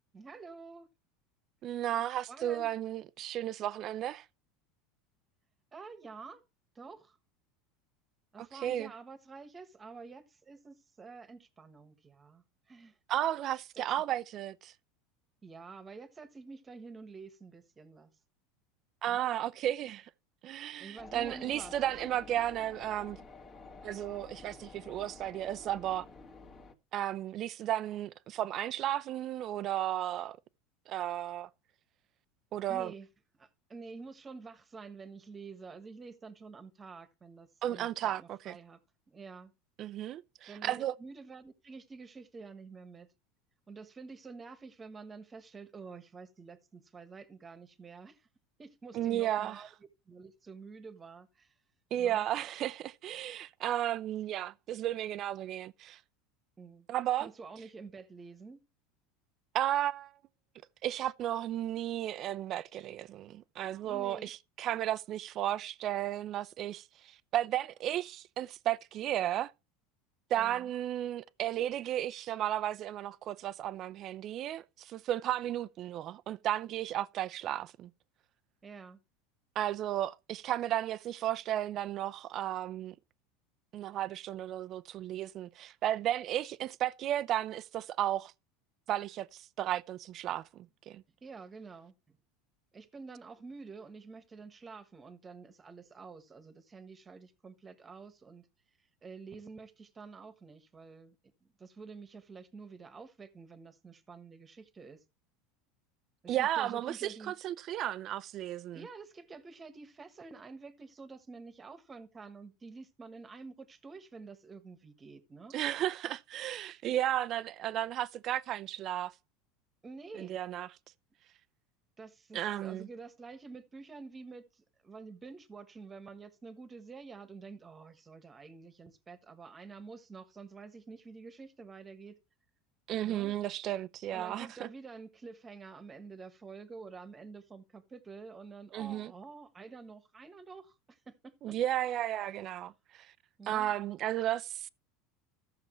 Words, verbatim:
Hallo. Na, hast Wollen du wir ein schönes Wochenende? äh, ja, doch. Das war ein Okay. sehr arbeitsreiches, aber jetzt ist es, äh, Entspannung, ja. Ah, du hast Jetzt gearbeitet. ja, aber jetzt setze ich mich gleich hin und lese 'n bisschen was. Ah, okay. Ich weiß nicht Dann noch nicht liest du was. dann immer gerne, ähm also, ich weiß nicht, wie viel Uhr es bei dir ist, aber, ähm, liest du dann vorm Einschlafen oder, äh oder Ne, a ne, ich muss schon wach sein, wenn ich lese. Also, ich lese dann schon am Tag, wenn das und wenn am ich grad Tag, mal okay. frei habe. Ja, Mhm. denn wenn ich Also müde werde, kriege ich die Geschichte ja nicht mehr mit. Und das finde ich so nervig, wenn man dann feststellt: „Oh, ich weiß die letzten zwei Seiten gar nicht mehr. Ich muss die noch mal ja, lesen, weil ich zu müde war“, ne? ja. Ähm, ja, das würde mir genauso gehen. Mhm. Aber, Kannst du auch nicht im Bett lesen? ähm ich habe noch nie im Bett gelesen. Also, Ne. ich kann mir das nicht vorstellen, dass ich weil wenn ich ins Bett gehe, Ja. dann erledige ich normalerweise immer noch kurz was an meinem Handy, für für 'n paar Minuten nur und dann gehe ich auch gleich schlafen. Ja. Also, ich kann mir dann jetzt nicht vorstellen, dann noch, ähm, 'ne halbe Stunde oder so zu lesen, weil wenn ich ins Bett gehe, dann ist das auch, weil ich jetzt bereit bin zum Schlafen gehen. Ja, genau. Ich bin dann auch müde und ich möchte dann schlafen und dann ist alles aus. Also, das Handy schalte ich komplett aus und, äh, lesen möchte ich dann auch nicht, weil, äh, das würde mich ja vielleicht nur wieder aufwecken, wenn das 'ne spannende Geschichte ist. Es gibt ja Ja, so man muss Bücher, sich die konzentrieren aufs ja, Lesen. es gibt ja Bücher, die fesseln einen wirklich so, dass man nicht aufhören kann und die liest man in einem Rutsch durch, wenn das irgendwie geht, ne? Ja, und dann äh, dann hast du gar keinen Schlaf in Ne. der Nacht. Das ist also Ähm, das Gleiche mit Büchern wie mit weil Binge-Watchen, wenn man jetzt 'ne gute Serie hat und denkt: „Oh, ich sollte eigentlich ins Bett, aber einer muss noch, sonst weiß ich nicht, wie die Geschichte weitergeht“, ne? mhm, das stimmt, Und dann ja. gibt's ja wieder 'n Cliffhanger am Ende der Folge oder am Ende vom Kapitel und dann: Mhm. „Oh, einer noch, einer noch“, Ja, ja, ja, genau. ne? Ähm, also das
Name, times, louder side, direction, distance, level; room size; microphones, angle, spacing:
voice 1, 0.1-0.9 2.3-2.7 5.7-6.4 6.7-7.2 8.3-13.0 13.8-13.9 15.4-18.1 19.1-19.3 20.8-22.1 32.7-33.1 33.4-38.8 39.1-39.5 40.5-43.1 43.7-48.3 48.6-49.7 50.1-51.5 52.0-52.2 56.6-56.9 57.2-58.6 63.7-64.3 70.4-70.7 78.6-79.0 91.2-92.2 92.7-98.5 99.0-101.2 101.6-105.0 106.2-107.3 108.7-115.6 119.8-120.4 122.0-132.2 133.0-133.3 134.1-141.6 143.4-143.7, right 4 dB, 20° right, 1.4 m, -49 dB
voice 2, 1.6-4.3 8.4-8.9 13.1-14.7 19.0-20.1 20.4-23.2 23.8-26.1 26.9-30.4 30.9-31.5 32.5-32.9 37.6-38.6 39.8-40.9 48.9-49.6 51.9-56.0 56.9-57.3 59.5-60.1 60.8-69.5 70.3-77.9 79.6-82.9 83.7-88.3 88.9-91.0 106.3-108.9 115.5-119.1 120.1-120.7 122.3-122.9 132.9-134.7 138.7-139.1 141.4-143.1 143.5-144.7, right 12 dB, 40° right, 0.6 m, -34 dB
sound 1, 21.0-26.7, left 3 dB, 30° left, 1.8 m, -51 dB
14.5 x 6.9 x 3.1 m
supercardioid pair, 130°, 0 cm